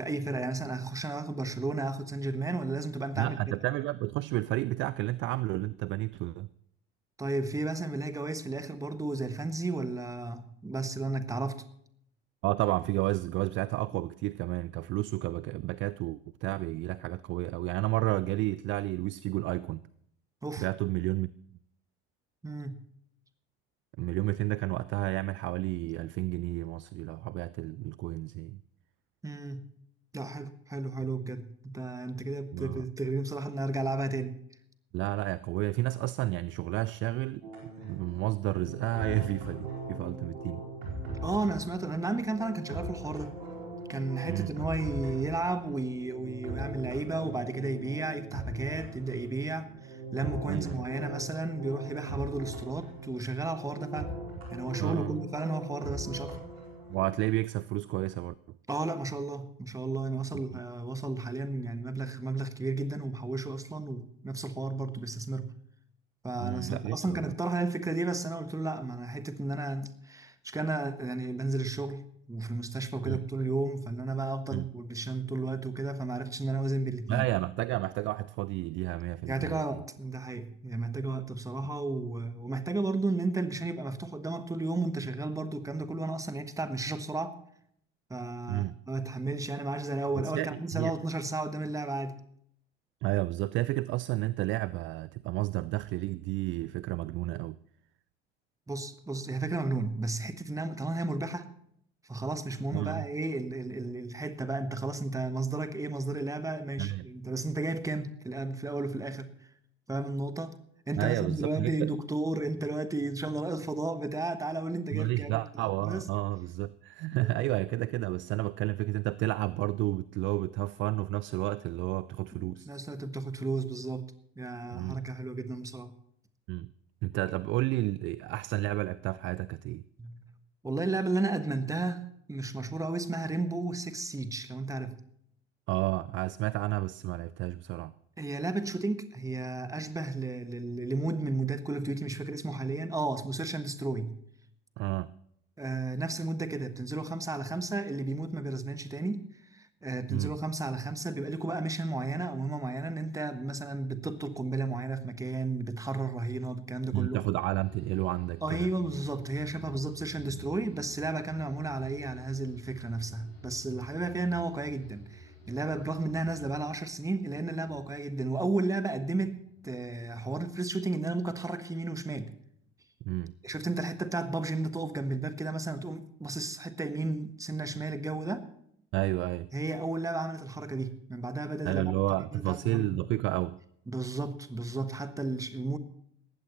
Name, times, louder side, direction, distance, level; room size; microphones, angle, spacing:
voice 1, 0.0-3.6 7.2-11.6 13.9-14.0 20.4-20.7 22.4-22.8 29.2-29.7 30.1-34.4 41.2-43.3 43.9-54.1 54.5-56.4 58.7-65.5 66.2-77.2 79.3-87.4 88.1-92.2 98.7-101.5 102.1-109.3 109.9-110.6 110.9-116.1 117.2-117.5 122.3-125.9 130.0-130.2 130.6-135.0 138.2-144.2 145.6-157.2 158.4-172.3 173.4-178.5 179.5-182.0 182.3-183.1 183.9-185.8, right 2 dB, 10° right, 1.3 m, -33 dB
voice 2, 3.1-6.5 12.4-19.8 20.6-21.3 24.0-28.6 32.5-32.8 34.9-37.4 37.8-40.6 44.3-44.6 50.5-50.8 54.8-55.1 56.9-58.6 60.3-60.6 66.4-67.2 73.1-73.2 74.5-74.6 77.1-79.7 88.5-88.7 90.2-90.9 93.0-97.6 102.7-103.1 106.8-107.1 111.0-111.9 114.9-122.7 124.7-125.0 126.5-126.7 127.0-129.8 135.7-137.9 144.8-145.1 150.1-150.3 156.9-158.7 173.0-173.3 178.9-179.5 181.6-183.6, right 18 dB, 40° right, 0.4 m, -31 dB
sound 1, 37.4-57.1, right 2 dB, 75° right, 4.6 m, -40 dB
sound 2, 157.4-170.7 171.0-171.7, right 2 dB, 85° left, 5.0 m, -52 dB
20.0 x 15.0 x 3.1 m
figure-of-eight pair, 60°, 31 cm